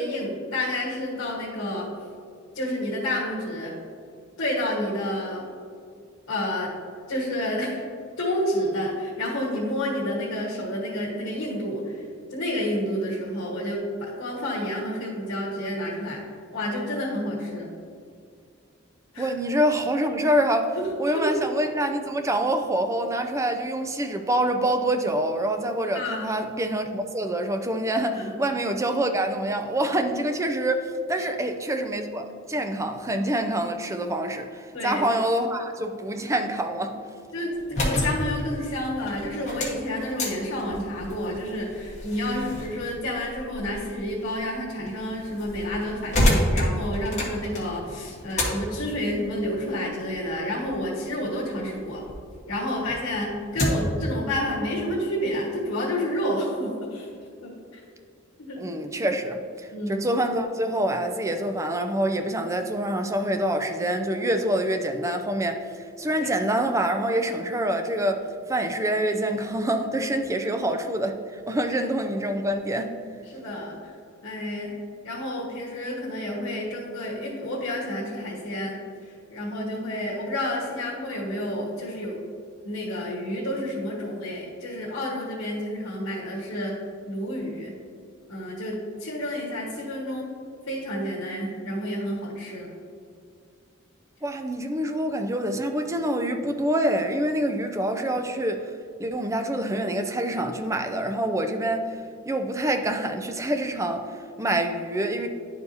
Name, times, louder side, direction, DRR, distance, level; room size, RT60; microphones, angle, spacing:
voice 1, 0.0-1.9 2.5-3.7 4.4-5.4 6.3-6.7 7.1-7.8 8.2-12.0 12.3-16.2 16.5-17.7 19.1-19.3 20.8-20.9 21.1-21.2 25.9-26.3 28.1-28.3 31.2-31.3 34.7-35.0 37.3-37.5 37.8-52.0 52.5-57.1 57.4-57.9 58.4-58.7 59.7-60.1 66.2-66.3 70.4-70.5 73.3-73.9 74.2-74.7 75.0-78.8 79.3-82.2 82.6-86.7 87.1-87.7 88.3-90.3 90.7-92.7, left 1 dB, 80° left, -7 dB, 1.4 m, -30 dB
voice 2, 19.2-37.0 58.6-72.9 94.2-98.7 99.0-102.0 102.3-105.3, right 1 dB, 15° right, 6 dB, 0.4 m, -26 dB
sound 1, 37.5-52.2 52.6-54.0, left 1 dB, 35° left, 1.5 m, -30 dB
11.0 x 4.7 x 2.7 m, 2.3 s
head